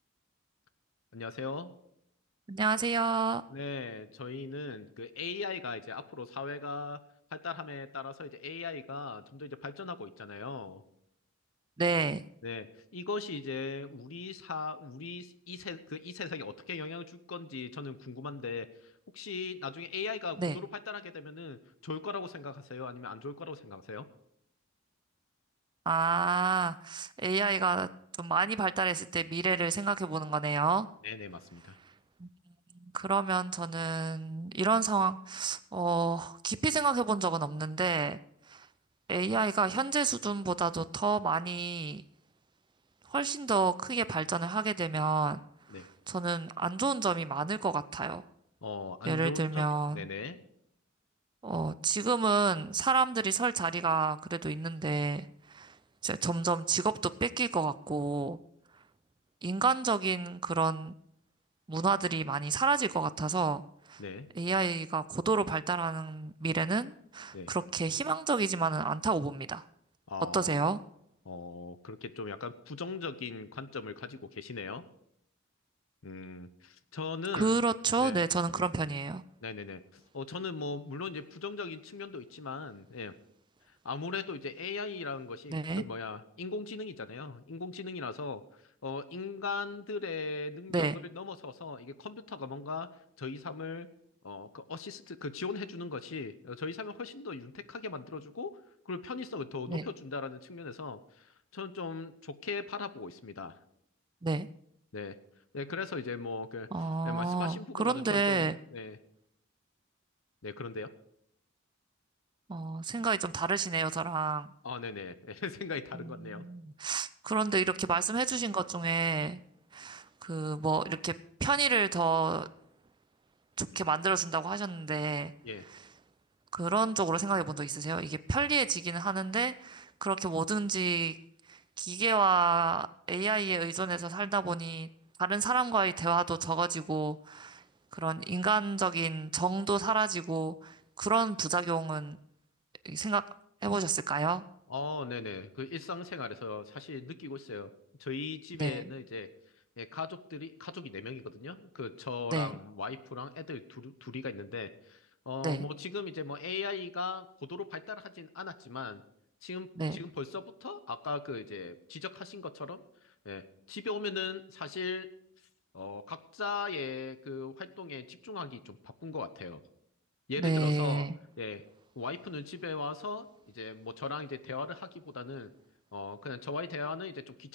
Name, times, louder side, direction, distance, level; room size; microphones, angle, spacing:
voice 1, 1.1-1.7 3.5-7.0 7.3-10.8 12.4-18.7 19.1-24.1 31.0-31.8 45.7-45.9 48.6-49.6 49.9-50.4 64.0-64.3 67.3-67.5 70.1-70.6 71.2-74.9 76.0-77.6 78.0-78.2 78.5-78.6 79.4-83.1 83.8-88.4 88.8-92.9 93.2-93.9 94.2-98.6 98.9-101.3 101.5-103.6 104.9-105.2 105.5-109.0 110.4-110.9 114.6-116.5 125.4-125.7 144.7-147.7 148.0-149.3 149.8-155.0 155.3-159.0 159.4-162.8 163.2-165.1 165.7-169.6 170.3-171.0 171.4-171.6 172.0-175.5 175.9-177.5, left 4 dB, 90° left, 0.9 m, -39 dB
voice 2, 2.5-3.4 11.8-12.2 20.4-20.6 25.9-27.9 28.2-30.9 32.2-32.3 32.7-38.2 38.5-38.7 39.1-42.0 43.1-45.4 45.7-48.2 49.0-50.1 51.4-55.8 56.0-58.4 59.4-60.9 61.7-63.6 63.9-64.0 64.4-69.6 70.3-70.8 77.3-79.2 85.5-85.8 90.7-91.0 99.7-99.9 104.2-104.5 106.7-108.6 112.5-114.5 115.9-119.4 119.7-121.1 121.4-122.5 123.6-125.3 126.5-131.2 131.5-134.9 135.2-137.6 137.9-142.2 142.8-143.2 143.6-144.4 148.6-148.8 152.3-152.6 155.4-155.7 159.8-160.0 170.4-171.2, right 4 dB, 20° right, 0.4 m, -30 dB
17.0 x 8.5 x 5.2 m
head